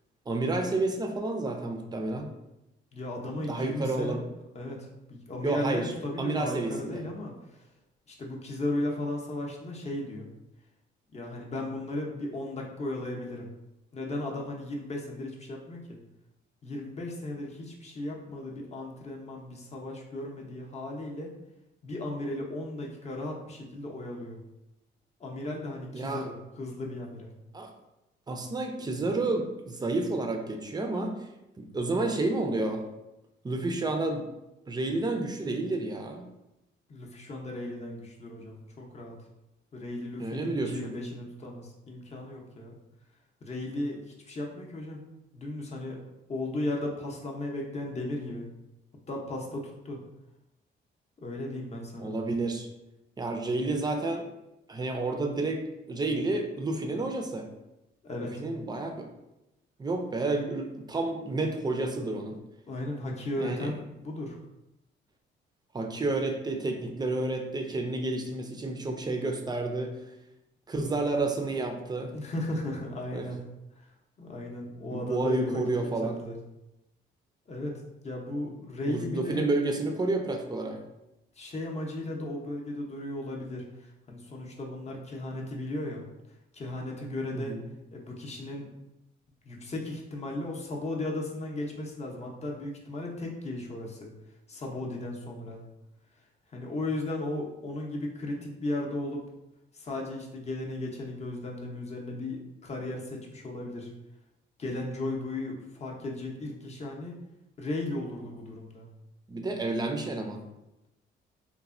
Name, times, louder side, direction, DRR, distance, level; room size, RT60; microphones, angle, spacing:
voice 1, 0.3-2.3 3.5-4.2 5.4-5.9 6.2-7.0 25.9-26.3 27.5-27.7 28.3-31.1 31.6-32.8 33.4-34.3 34.7-36.3 40.2-40.9 52.0-52.7 53.2-54.3 54.7-55.6 55.9-57.5 58.2-59.1 59.8-62.4 63.4-63.8 65.7-69.9 70.7-72.1 73.1-73.3 74.9-76.2 78.9-80.8 87.3-87.7 109.3-110.4, right 2 dB, 20° right, 4 dB, 0.4 m, -30 dB
voice 2, 2.9-4.2 4.5-7.7 8.1-10.3 11.1-13.5 13.9-16.0 16.6-21.3 21.8-24.4 25.2-27.3 36.9-39.1 39.7-42.8 43.4-44.0 44.3-45.0 45.3-46.0 46.3-48.5 49.1-50.0 51.2-52.2 58.0-58.4 62.7-64.4 72.1-73.4 74.2-76.4 77.5-79.4 81.4-86.0 86.5-87.6 87.9-88.7 89.4-94.1 94.5-95.6 96.5-99.2 99.7-103.9 104.6-107.2 107.6-108.9, left 1 dB, 35° left, -1 dB, 0.6 m, -36 dB
3.1 x 2.1 x 2.4 m, 0.91 s
cardioid pair, 90°, 20 cm